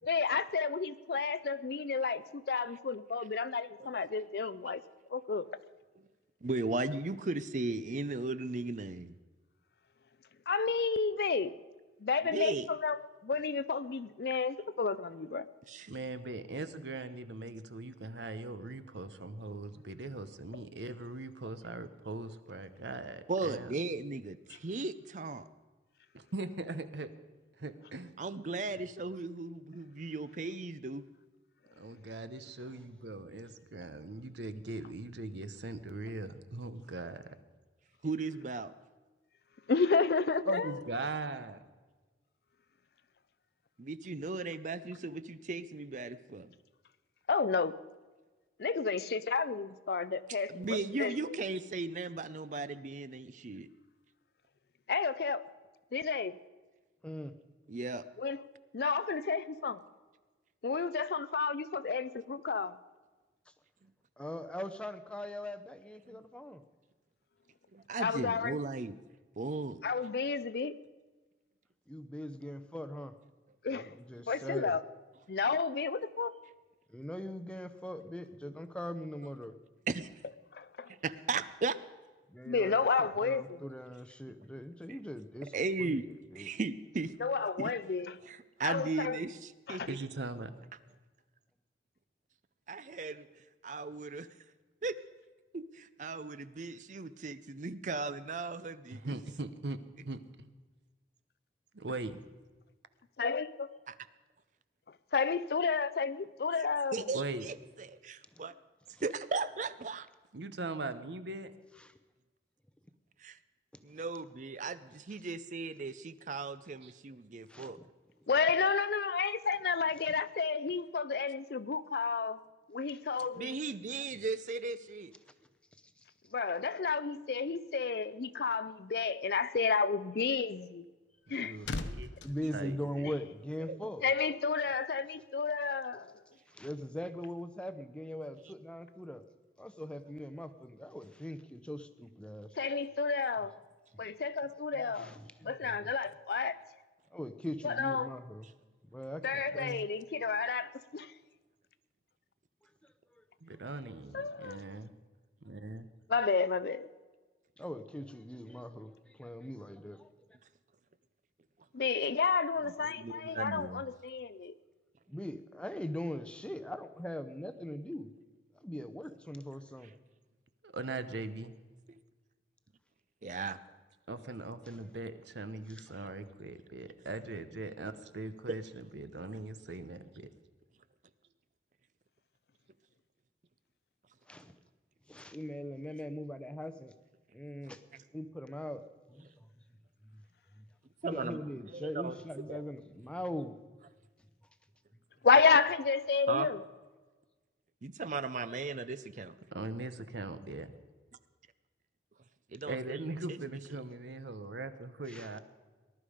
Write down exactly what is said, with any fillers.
Wait, I said when his class left meaning like two thousand twenty-four, but I'm not even talking about just them. Like, fuck up. Wait, why you, you could have said any other nigga name? I mean, babe. Baby, baby, wasn't even supposed to be, man, get the fuck out of me, bro. Man, but Instagram need to make it to where you can hide your reposts from hoes, but they host to me every repost I repost, bro. God. Fuck that nigga TikTok. I'm glad it show you who, who view your page, dude. Oh God, it show you, bro. Instagram, you just get, you just get sent the real. Oh God. Who this about? Oh God. Bitch, you know it ain't about you, so what you text me about it for? Oh no. Niggas ain't shit. Y'all need to start that past. Bitch, you, you can't say nothing about nobody being ain't shit. Hey, okay. D J. Mm. Yeah. When, no, I'm finna tell you something. When we was just on the phone, you supposed to add me to the group call. Uh, I was trying to call your ass back. You didn't pick up the phone. I, I was already like, oh. I was busy, bitch. You busy getting fucked, huh? Just What's it up? No, bitch. What the fuck? You know you getting fucked, bitch. Just don't call me no more, though. Man, no, I wasn't. Through that shit. Just, you just, hey. No, I wasn't. I, I did this shit. What you talking about? I had, I would have, I would have, bitch. She was texting me, calling all her niggas. Wait. Take me, take me through that. Take me through that. Wait. What? You talking about me, bitch? No, bitch. I he just said that she called him and she was getting fucked. Wait, no, no, no, I ain't saying nothing like that. I said he was supposed to add me to the group call when he told me. Bitch, he did just say that shit. Bro, that's not what he said. He said he called me back and I said I was busy. Busy doing what? Getting fucked. Take me through that. Take me through that. That's exactly what was happening. Getting your ass took down through that. I'm so happy you in my fucking. I would have been killed your stupid ass. Take me through that. Wait, take us through that. What's now? They're like, what? I would kill you. What on? Thursday, they kid her right out the But on it, man. Man. My bad, my bad. I would kill you. You was my hoe playing with me like that. But y'all doing the same thing. I don't understand it. But I ain't doing shit. I don't have nothing to do. I be at work twenty-four seven. Or not, J B. Yeah. I'm finna, I'm finna bet channel you sorry quick, bitch. I just, just answer the question, bitch. Don't even say that, bitch. We made a man, man move out that house and mm, we put him out. Why y'all can just say huh? you? You talking about my man or this account? On this account, yeah. It don't hey, that nigga finna come in here rapping for y'all.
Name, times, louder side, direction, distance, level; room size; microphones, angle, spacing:
voice 1, 0.0-4.8 5.1-5.5 10.5-11.5 12.0-15.5 39.7-40.8 47.3-47.7 48.6-51.4 54.9-55.4 55.9-56.3 58.2-58.4 58.7-59.8 60.6-62.8 68.0-68.6 69.8-70.7 73.6-73.9 74.3-74.8 75.3-76.3 80.5-80.9 82.5-83.6 87.2-88.2 88.6-89.2 89.7-89.9 103.2-103.7 105.1-107.1 118.3-122.4 122.7-123.6 126.3-130.8 131.3-131.6 134.0-136.1 142.6-143.5 144.0-145.1 145.4-146.6 147.6-148.1 149.2-151.1 154.1-154.6 156.1-156.9 161.7-164.5 195.2-196.6, left 5 dB, 60° left, 0.4 m, -31 dB
voice 2, 6.4-9.1 12.3-12.7 15.7-15.9 23.3-25.5 28.2-31.0 38.0-38.7 43.8-46.5 50.5-53.7 57.7-58.0 66.1-66.2 67.7-69.0 69.4-69.8 79.9-80.1 80.9-81.8 84.9-85.0 85.5-86.0 86.3-87.1 87.6-87.7 88.2-90.0 92.7-93.3 93.6-94.3 94.8-95.0 95.5-99.2 103.9-104.0 106.6-108.5 109.0-110.1 113.2-113.4 113.8-117.8 123.4-125.1 132.4-132.7 133.7-133.8 162.6-163.8 171.9-172.0 173.2-173.6 191.0-191.4 191.7-192.2 192.5-192.6 196.3-196.5 197.8-199.3 202.5-203.0 203.3-203.4, right 3 dB, 45° right, 0.5 m, -37 dB
voice 3, 15.9-23.7 26.1-27.1 27.6-28.1 31.8-37.3 40.4-41.6 89.9-90.5 98.9-100.5 101.7-102.2 107.1-107.5 110.3-111.5 116.8-116.9 131.3-133.1 153.4-154.9 155.4-155.9 170.6-171.5 174.1-180.3 199.5-200.7 202.7-205.4, right 2 dB, 75° right, 0.9 m, -41 dB
voice 4, 57.0-57.3 64.2-66.6 71.9-73.2 73.7-74.8 76.9-79.5 82.3-86.0 86.3-86.5 108.9-109.0 111.8-111.9 113.9-114.0 117.5-117.8 120.0-120.1 122.9-123.3 131.6-131.9 132.2-134.0 136.5-139.2 139.6-142.6 144.7-145.9 147.1-148.5 148.9-149.9 153.2-153.3 157.6-160.4 165.1-168.1 168.5-169.9 175.7-175.9 184.3-184.6 185.1-186.9 187.3-187.8 188.1-189.5 190.1-190.2 190.6-190.7 191.0-193.6 205.1-205.3, equal, 5° left, 0.6 m, -41 dB
sound 1, 130.9-133.6 133.9-134.1, left 2 dB, 90° left, 0.8 m, -42 dB
19.5 x 11.5 x 5.0 m
head